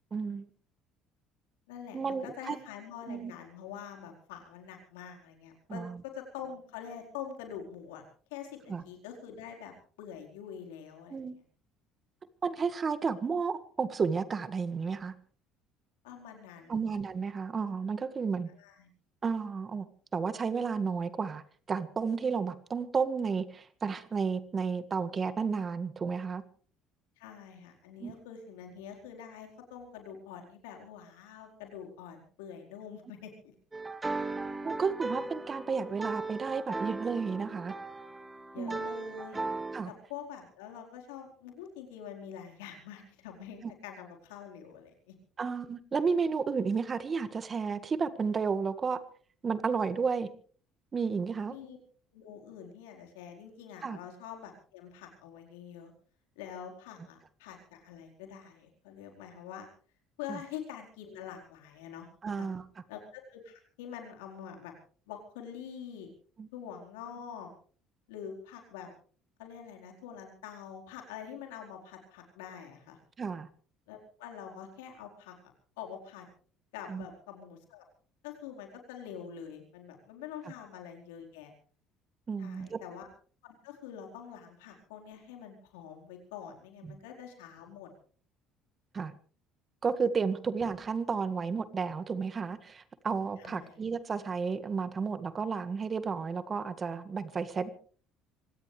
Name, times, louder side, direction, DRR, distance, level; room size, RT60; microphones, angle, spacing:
voice 1, 0.1-0.5 1.9-2.6 3.1-3.3 5.7-6.0 8.7-8.8 11.1-11.4 12.4-15.1 16.7-18.5 19.2-19.9 20.1-21.4 21.7-26.4 28.0-28.2 34.6-37.7 38.6-38.8 39.7-39.9 45.4-49.0 49.4-50.3 50.9-51.6 53.8-54.0 60.3-60.4 62.2-62.6 66.4-66.5 73.2-73.5 76.9-77.0 82.3-82.8 86.9-87.0 88.9-89.1 89.8-97.7, right 5 dB, 35° right, 13 dB, 1.7 m, -32 dB
voice 2, 1.7-8.0 8.3-9.7 10.0-11.4 16.0-16.8 18.6-18.9 27.2-33.5 38.5-39.5 39.8-45.1 51.5-51.8 52.1-55.9 56.4-59.7 60.2-62.1 62.3-62.5 62.9-64.7 65.1-66.1 66.5-67.5 68.1-68.9 69.4-73.0 73.9-76.3 76.7-77.8 78.2-81.5 82.4-83.1 83.4-87.9 93.4-93.8, left 8 dB, 85° left, 2 dB, 4.4 m, -45 dB
sound 1, 33.7-39.8, right 3 dB, 20° right, 1.5 m, -37 dB
25.5 x 17.0 x 3.3 m, 0.44 s
hypercardioid pair, 70°, 0 cm